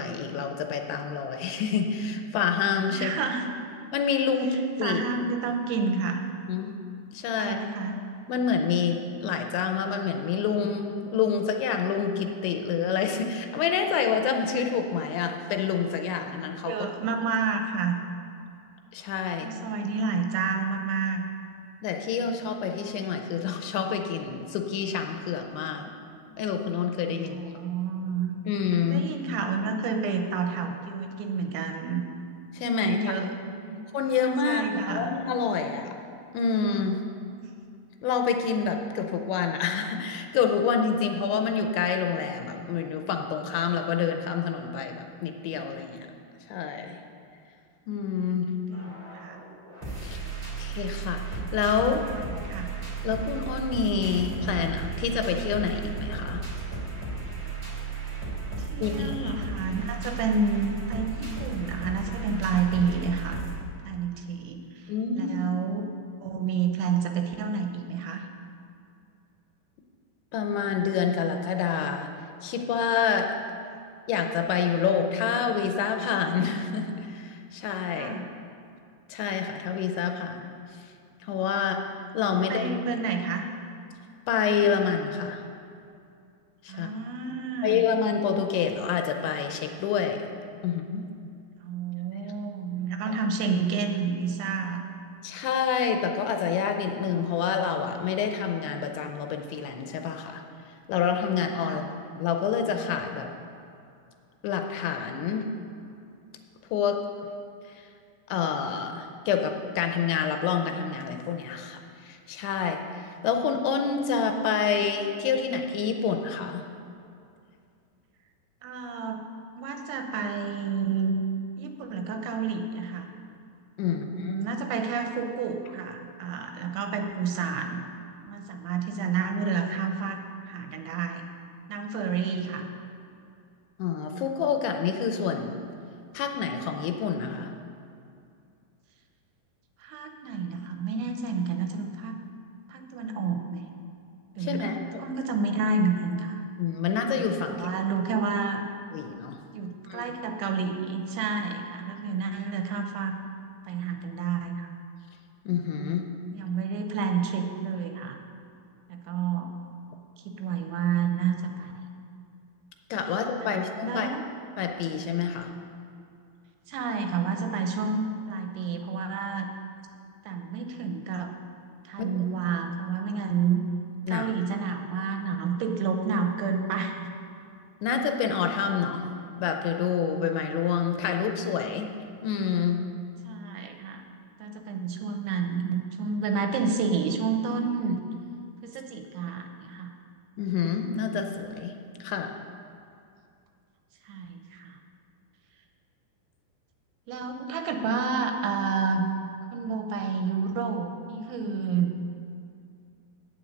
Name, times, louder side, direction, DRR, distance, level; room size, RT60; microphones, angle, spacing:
voice 1, 0.0-3.1 3.9-5.0 6.5-6.7 7.1-7.6 8.3-16.9 18.9-19.5 21.8-25.9 26.3-27.4 28.5-29.1 32.5-33.2 33.9-35.9 36.3-37.0 38.0-46.1 46.5-47.0 47.9-48.5 50.0-50.2 50.6-52.0 53.0-56.4 58.8-59.4 64.9-65.4 70.3-72.1 72.4-73.3 74.1-78.1 79.1-80.5 81.2-81.8 82.1-82.6 84.3-85.4 86.6-86.9 87.6-90.2 90.6-91.1 95.2-100.4 100.9-101.9 102.2-103.3 104.4-105.5 106.7-107.0 108.3-116.7 123.8-124.3 133.8-135.5 136.1-137.5 144.4-145.0 146.6-147.7 148.9-149.4 149.9-150.0 155.5-156.1 162.9-164.1 164.6-165.5 172.0-172.2 174.1-174.3 177.8-179.1 179.4-181.9 182.2-182.8 190.4-191.8 192.0-192.3, left 7 dB, 85° left, 5 dB, 3.0 m, -27 dB
voice 2, 2.9-3.5 4.8-6.3 7.4-8.0 16.7-18.0 19.4-21.3 27.3-28.4 28.8-32.0 32.8-33.3 33.7-33.8 34.4-35.1 37.4-37.5 48.7-49.4 52.3-52.7 58.6-63.4 63.8-65.8 66.2-68.3 73.7-73.8 77.9-78.3 82.5-83.5 86.7-87.8 91.6-94.8 101.7-101.9 118.6-119.2 119.6-121.2 121.6-123.1 123.8-127.8 128.3-131.2 131.7-132.7 139.8-142.2 142.7-143.7 144.4-144.7 145.0-146.4 147.5-148.6 149.5-153.1 153.7-154.7 156.3-158.2 158.9-159.5 160.2-161.7 163.4-164.2 166.7-169.5 170.2-171.3 171.9-173.6 174.1-177.1 183.2-184.0 184.4-188.0 188.6-189.9 194.0-194.8 197.1-199.1 199.5-201.9, right 5 dB, 85° right, 5 dB, 3.1 m, -29 dB
sound 1, 48.7-63.6, right 4 dB, 10° right, 1.8 m, -34 dB
9.1 x 8.5 x 7.7 m, 2.5 s
omnidirectional pair, 5.4 m